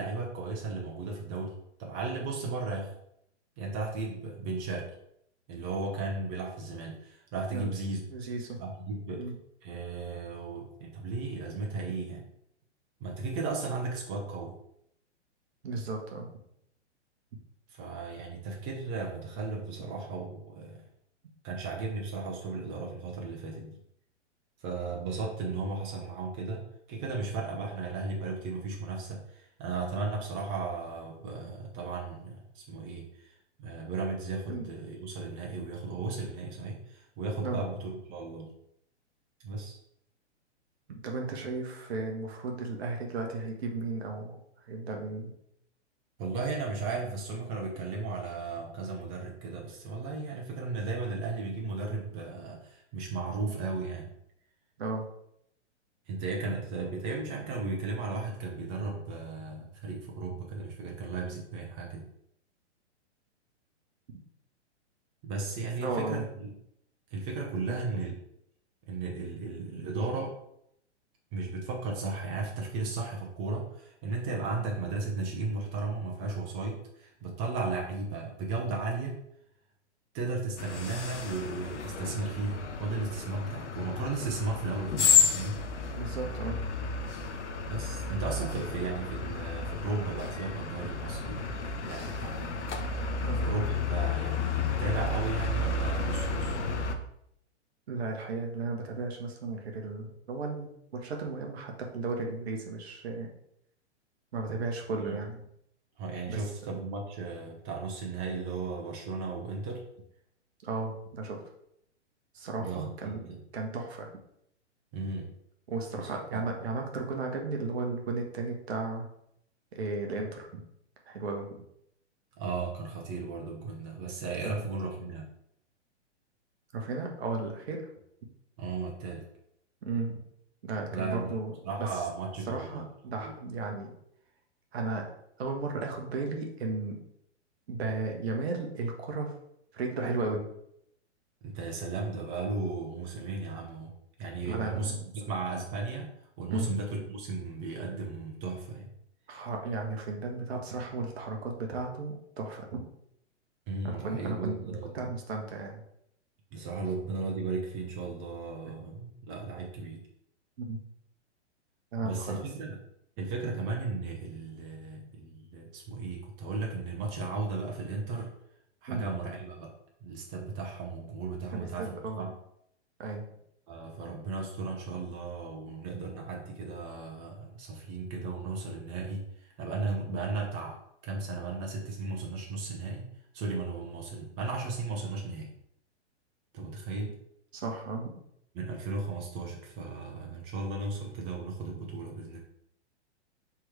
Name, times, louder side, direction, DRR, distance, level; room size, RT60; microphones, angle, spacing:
voice 1, 0.0-2.9 3.6-4.9 5.5-8.0 8.6-9.3 9.6-12.2 13.0-14.6 17.7-20.8 21.4-23.7 24.6-38.5 39.4-39.8 46.2-54.1 56.1-62.1 65.2-66.5 67.1-68.1 68.9-70.3 71.3-79.2 80.1-85.6 87.7-96.6 105.1-105.2 106.0-109.8 112.6-113.4 114.9-115.3 116.0-116.4 122.4-125.3 128.6-129.2 130.9-131.3 131.6-132.9 133.2-133.3 141.4-143.9 144.2-148.9 153.7-155.1 156.5-160.0 162.0-162.8 163.2-168.3 168.8-169.7 170.0-172.3 173.7-183.1 183.3-185.5 186.5-187.1 188.5-192.4, right 3 dB, 30° right, 0 dB, 0.9 m, -35 dB
voice 2, 8.1-8.6 9.2-9.4 15.6-16.3 34.5-34.7 37.4-37.6 40.9-44.4 44.7-45.3 54.8-55.1 65.8-66.2 67.7-67.8 85.9-86.6 93.2-93.5 97.9-103.3 104.3-105.4 106.3-106.7 110.6-111.4 112.3-114.1 115.7-119.1 119.7-120.6 121.1-121.5 124.4-124.6 126.7-127.9 129.8-130.2 130.6-131.5 131.8-131.9 132.5-133.9 134.7-135.1 135.4-137.0 137.7-139.4 139.7-140.5 144.4-145.0 146.5-146.8 149.3-152.9 153.8-155.8 160.6-160.8 161.9-162.4 163.4-163.6 168.9-169.1 171.5-172.3 173.0-173.3 187.5-188.1, right 3 dB, 60° right, 2 dB, 1.1 m, -34 dB
sound 1, 80.6-96.9, left 4 dB, 75° left, 0.7 m, -31 dB
3.5 x 3.1 x 4.7 m, 0.74 s
hypercardioid pair, 120°, 35 cm